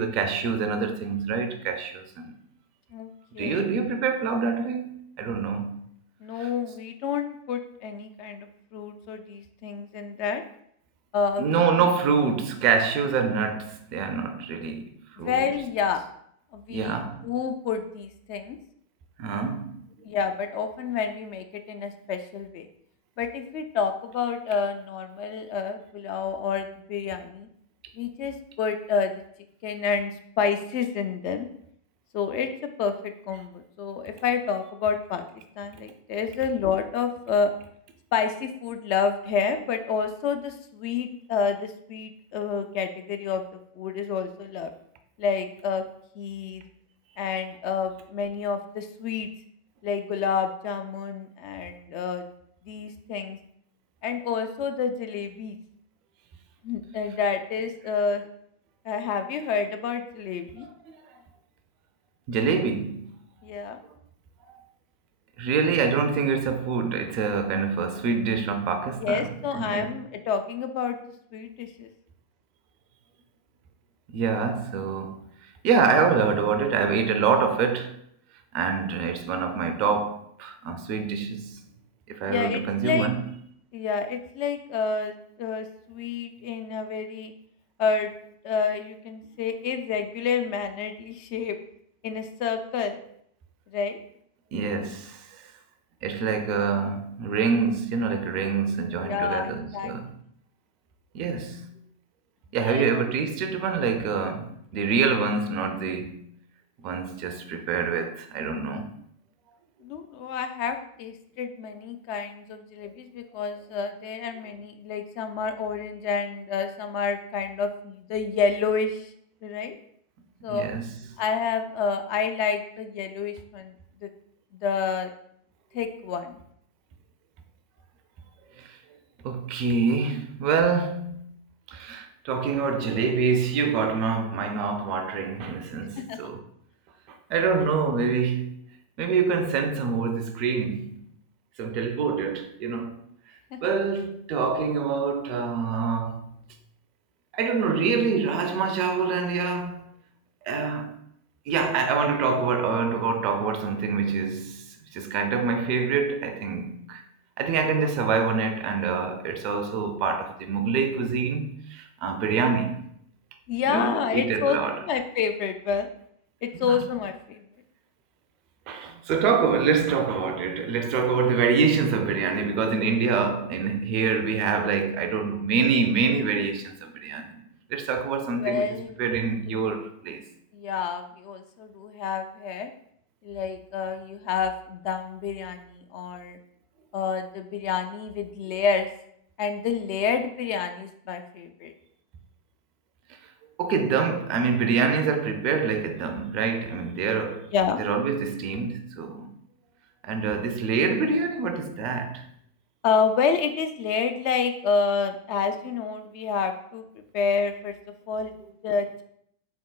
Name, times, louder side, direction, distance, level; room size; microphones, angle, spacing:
voice 1, 0.0-2.4 3.4-5.8 6.4-6.5 11.4-15.5 16.7-17.3 19.2-19.8 60.6-61.0 62.3-63.1 64.5-64.6 65.4-70.0 74.1-75.2 75.6-78.0 78.5-81.6 82.1-83.2 94.5-95.3 96.0-100.1 101.1-101.7 102.5-106.2 106.8-108.9 120.5-121.0 128.6-128.8 129.2-131.3 131.7-136.4 137.1-138.5 139.0-141.1 141.6-142.9 143.6-146.5 147.3-149.8 150.4-151.0 151.5-157.0 157.4-162.9 163.7-164.8 166.5-166.8 168.7-177.4 177.7-180.2 193.6-197.5 197.8-199.3 200.0-202.3, right 5 dB, 40° right, 0.4 m, -26 dB
voice 2, 2.9-3.6 6.2-10.4 11.1-11.6 15.2-16.0 16.5-18.6 20.0-22.7 23.2-27.5 27.9-29.2 29.6-31.5 32.1-35.2 35.6-37.5 38.1-44.7 45.2-45.8 46.2-46.6 47.2-49.3 49.8-52.2 52.7-53.4 54.0-55.6 56.6-58.2 58.8-60.7 63.4-63.8 68.9-71.0 71.3-71.9 82.3-83.1 83.7-87.3 87.8-88.1 88.4-91.6 92.0-93.0 93.7-94.0 99.0-99.9 102.5-103.0 109.8-119.1 119.4-119.7 120.4-120.7 121.2-123.7 124.0-124.1 124.6-125.1 125.7-126.4 136.0-136.2 143.5-143.7 163.5-165.9 166.4-167.4 178.4-179.7 180.5-182.7 183.2-186.4 186.9-188.9 189.4-191.7 197.5-197.8 202.8-206.8 207.1-207.7 208.1-208.3 208.6-209.0, left 6 dB, 45° left, 0.3 m, -29 dB
3.7 x 3.5 x 2.3 m
figure-of-eight pair, 90°, 0 cm